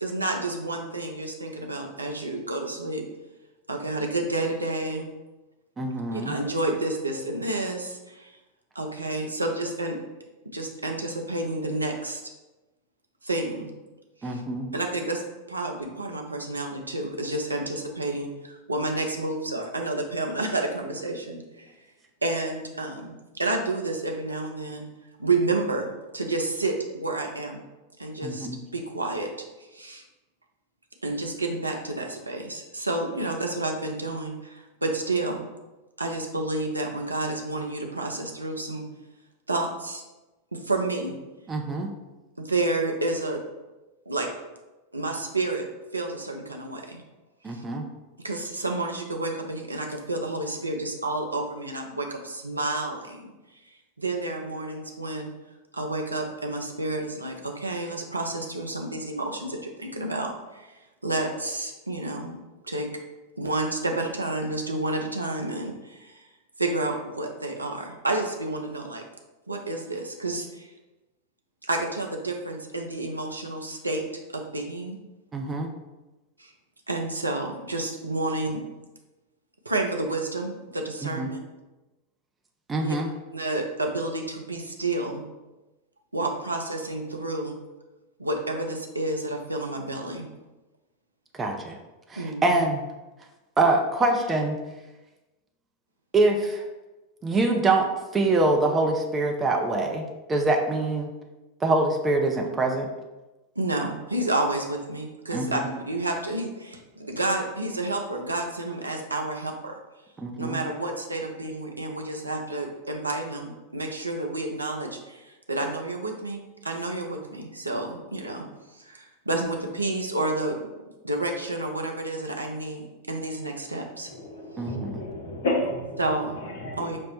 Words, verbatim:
it's not just one thing you're thinking about as you go to sleep. Okay, I had a good day today. Mm-hmm. You know, I enjoyed this, this, and this. Okay, so just in, just anticipating the next thing. Mm-hmm. And I think that's probably part of my personality too, is just anticipating what my next moves are. I know that Pam and I had a conversation. And um, and I do this every now and then. Remember to just sit where I am and just mm-hmm. be quiet. And just getting back to that space. So, you know, that's what I've been doing. But still, I just believe that when God is wanting you to process through some thoughts, for me, mm-hmm. there is a, like, my spirit feels a certain kind of way. Because mm-hmm. some mornings you can wake up and, you, and I can feel the Holy Spirit just all over me and I wake up smiling. Then there are mornings when I wake up and my spirit is like, okay, let's process through some of these emotions that you're thinking about. Let's, you know, take one step at a time. Let's do one at a time and figure out what they are. I just want to know, like, what is this? Because I can tell the difference in the emotional state of being. Mm-hmm. And so just wanting, praying for the wisdom, the discernment, mm-hmm. the ability to be still while processing through whatever this is that I feel in my belly. Gotcha. Mm-hmm. And uh, question, if you don't feel the Holy Spirit that way, does that mean the Holy Spirit isn't present? No, he's always with me. Because mm-hmm. you have to, he, God, he's a helper. God sent him as our helper. Mm-hmm. No matter what state of being we're in, we just have to invite him, make sure that we acknowledge that I know you're with me. I know you're with me. So, you know, bless him with the peace or the direction or whatever it is that I need in these next steps. Mm-hmm. So, oh,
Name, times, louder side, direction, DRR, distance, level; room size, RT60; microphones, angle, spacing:
voice 1, 0.0-3.0 3.7-5.1 6.1-8.3 8.7-10.0 10.5-12.2 13.2-13.7 14.2-14.4 14.7-15.2 15.5-21.7 22.2-24.8 25.2-27.6 28.0-29.3 29.7-30.0 31.0-35.5 36.0-38.8 39.5-40.0 40.5-41.2 42.4-43.4 44.1-44.3 44.9-45.6 45.9-47.0 47.5-47.6 48.2-53.3 54.0-55.3 55.7-60.7 61.0-62.4 62.6-62.9 63.4-66.3 66.6-69.0 69.5-70.7 71.6-74.0 74.3-75.0 76.4-76.5 76.9-78.6 79.6-81.4 82.8-83.0 83.3-85.2 86.1-87.6 88.2-90.3 92.2-92.6 103.6-109.8 110.3-118.4 118.7-120.7 121.0-124.1 126.0-126.4 126.8-127.0, right 2 dB, 80° right, 2 dB, 0.6 m, -30 dB
voice 2, 5.8-6.3 14.2-14.7 28.2-28.6 41.5-41.9 47.4-47.8 75.3-75.7 81.0-81.3 82.7-83.1 91.4-91.8 92.1-92.8 93.6-94.6 96.1-96.6 97.2-101.1 101.6-102.9 105.3-105.7 110.2-110.6 124.6-125.0, right 2 dB, 15° right, 2 dB, 0.5 m, -25 dB
voice 3, 124.1-126.0 126.4-127.0, left 1 dB, 60° left, 0 dB, 0.8 m, -31 dB
5.2 x 2.1 x 4.2 m, 1.1 s
figure-of-eight pair, 90°, 0 cm